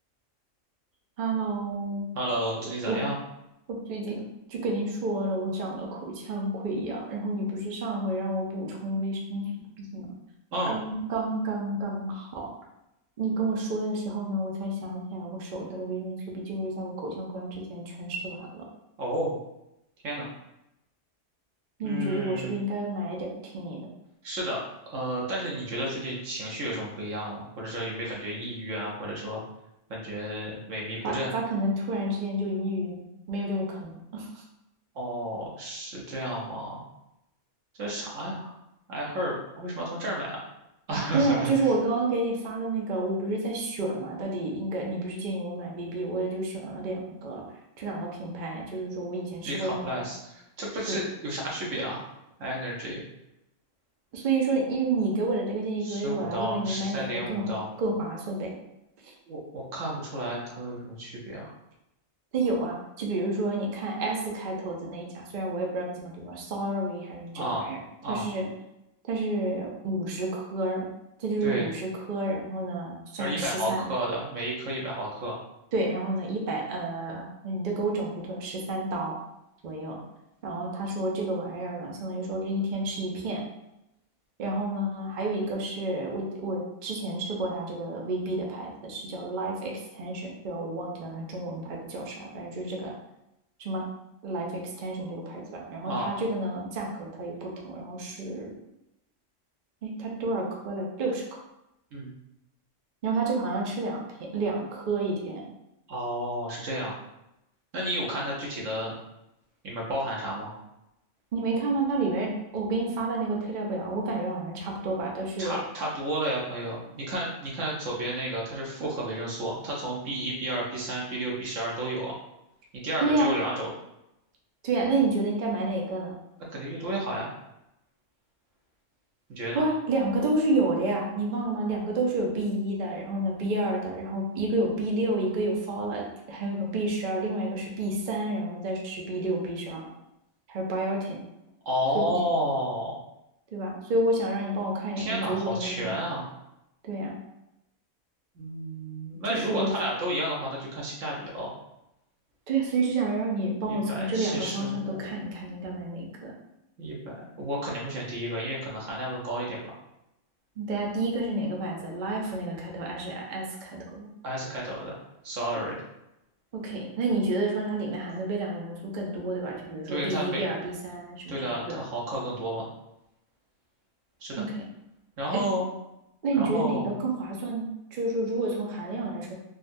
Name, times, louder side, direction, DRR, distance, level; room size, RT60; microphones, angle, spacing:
voice 1, 1.2-2.1 2.8-3.0 3.7-4.2 4.5-9.5 9.8-10.1 10.7-12.5 13.2-18.7 21.8-23.9 31.0-34.4 41.1-47.4 47.8-50.0 50.9-51.0 54.1-57.4 57.8-58.5 59.0-59.1 62.3-67.8 68.1-68.5 69.1-70.9 71.2-73.8 75.7-79.2 79.6-80.0 80.4-83.4 84.4-92.9 93.6-93.9 94.2-98.5 99.8-101.4 103.0-105.5 111.3-115.6 123.0-123.3 124.6-126.1 129.5-139.9 140.5-141.2 141.9-142.1 143.5-145.9 146.8-147.2 149.3-149.7 152.5-156.3 160.6-164.1 166.5-171.8 174.4-174.6 175.3-175.4 176.2-179.3, right 2 dB, 50° right, -1 dB, 0.6 m, -30 dB
voice 2, 2.1-3.2 10.5-10.7 19.0-19.4 20.0-20.3 21.8-22.6 24.2-24.6 24.9-29.4 29.9-31.3 34.9-36.8 37.8-38.5 38.9-40.4 40.9-41.5 49.4-52.1 52.4-53.0 55.8-57.7 59.3-61.5 67.4-67.7 68.0-68.3 71.4-71.7 73.2-75.4 95.8-96.1 101.9-102.1 105.9-107.0 107.7-109.0 109.6-110.5 115.4-122.2 122.7-123.7 126.5-127.3 129.3-129.6 141.7-143.0 145.0-146.3 148.3-151.5 153.7-155.2 156.8-159.6 164.2-164.9 165.2-165.8 169.9-170.4 171.3-172.7 174.2-174.4 175.2-175.7 176.3-176.9, right 1 dB, 75° right, -3 dB, 1.2 m, -32 dB
3.6 x 2.2 x 2.6 m, 0.86 s
omnidirectional pair, 1.3 m